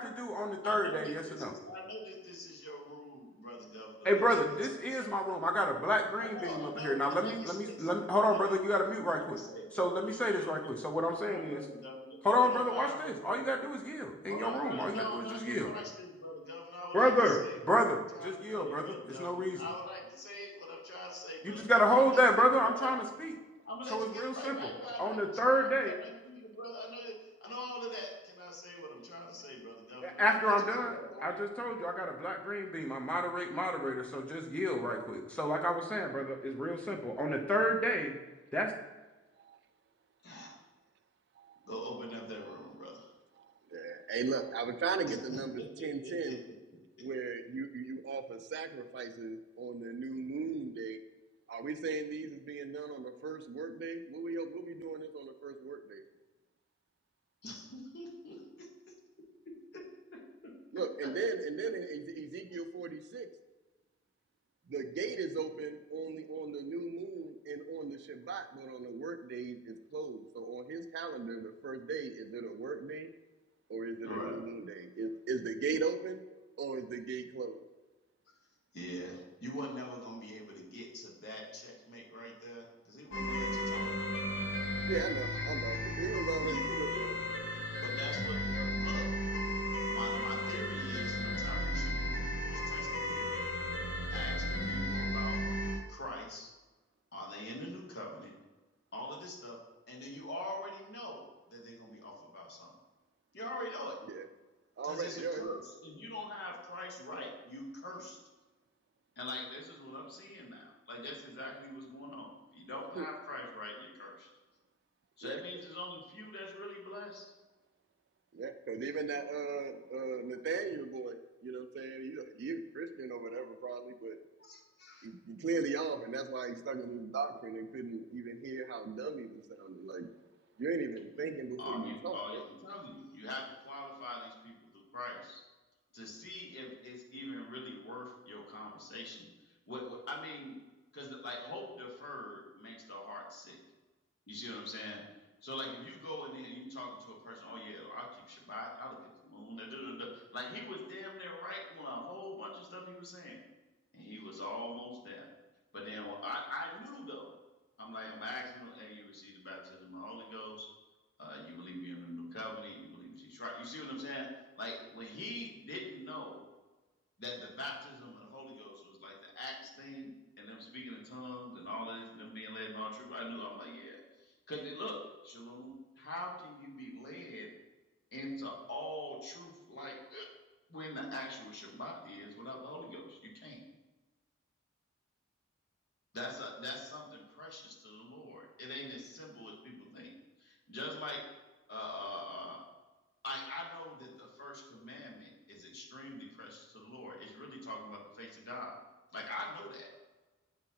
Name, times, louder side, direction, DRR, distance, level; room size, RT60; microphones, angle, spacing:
voice 1, 0.0-1.5 4.0-9.4 9.8-11.6 12.2-15.7 16.9-17.4 17.7-19.6 21.4-23.3 23.9-24.7 25.0-25.9 30.0-30.9 31.2-38.1 38.5-38.7, equal, 5° left, 1 dB, 0.6 m, -31 dB
voice 2, 0.6-5.1 6.2-8.5 9.1-13.7 14.3-17.8 18.1-23.0 23.6-31.4 40.2-40.6 41.7-43.1 45.1-46.3 47.0-47.1 57.4-58.7 59.7-59.8 61.0-61.1 74.0-74.4 78.7-83.9 86.4-87.0 87.8-89.1 89.8-92.2 92.5-93.4 94.1-95.4 95.9-96.5 97.1-98.4 98.9-99.6 99.9-102.7 103.3-104.0 104.8-108.2 109.2-114.3 115.2-117.2 124.4-125.1 131.1-131.3 131.6-135.4 135.9-140.6 140.9-143.6 144.3-145.0 145.4-149.0 149.2-153.4 153.9-155.3 155.7-157.3 157.8-160.7 161.2-164.3 164.6-166.4 167.2-175.0 175.2-177.5 178.1-180.3 180.7-183.6 186.1-190.1 190.4-191.2 191.7-192.6 193.2-198.7 199.1-199.9, left 1 dB, 55° left, -1 dB, 1.1 m, -44 dB
voice 3, 43.7-46.4 47.0-51.0 51.5-56.0 60.7-63.3 64.7-73.1 73.7-76.2 76.6-77.7 84.9-87.1 104.1-104.2 104.8-105.6 113.0-113.1 115.2-115.4 118.3-124.2 125.0-130.1 130.6-132.4, right 4 dB, 60° right, 8 dB, 0.3 m, -38 dB
sound 1, 83.1-95.8, left 1 dB, 80° left, 1.0 m, -35 dB
8.9 x 3.8 x 2.8 m, 1.1 s
head